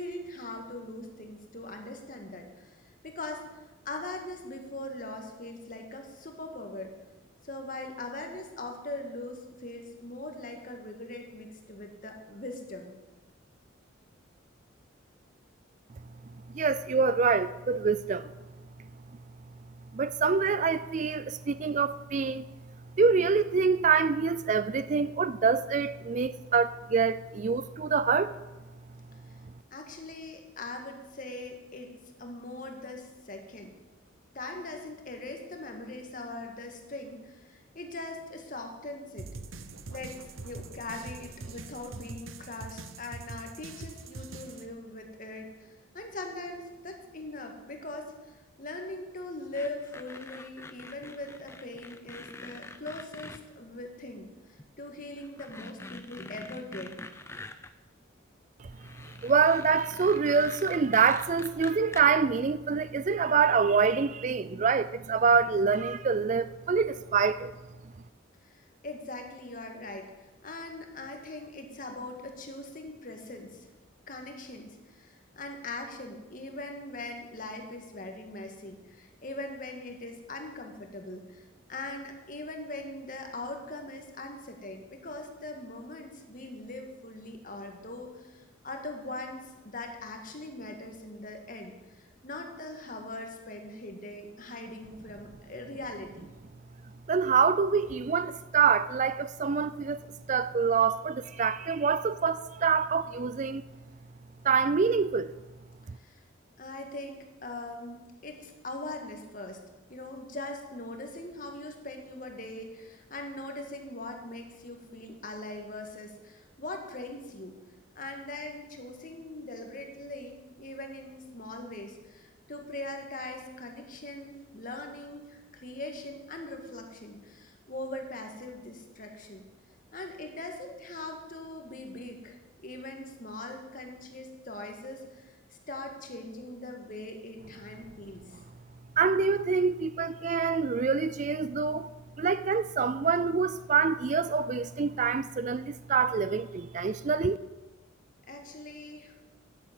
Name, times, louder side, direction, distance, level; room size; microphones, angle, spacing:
voice 1, 0.0-3.4 3.9-6.9 7.4-12.9 29.7-31.9 32.2-33.7 34.3-39.3 39.9-40.2 40.4-45.7 45.9-56.9 68.4-73.7 74.1-96.3 106.0-106.2 106.6-109.6 109.9-117.5 118.0-129.4 129.9-135.4 135.7-138.4 148.3-149.2, left 2 dB, 40° left, 2.0 m, -41 dB
voice 2, 16.5-18.3 19.9-22.4 23.0-28.3 58.6-58.7 59.2-67.5 97.1-100.0 100.3-103.6 104.4-105.3 139.0-141.9 142.2-147.4, right 5 dB, 35° right, 0.3 m, -26 dB
sound 1, 39.2-44.7, right 3 dB, 85° right, 0.9 m, -43 dB
sound 2, 49.5-53.4 54.6-54.7 55.2-57.7 58.6-62.0, left 2 dB, 15° left, 0.6 m, -45 dB
10.5 x 9.8 x 8.2 m
head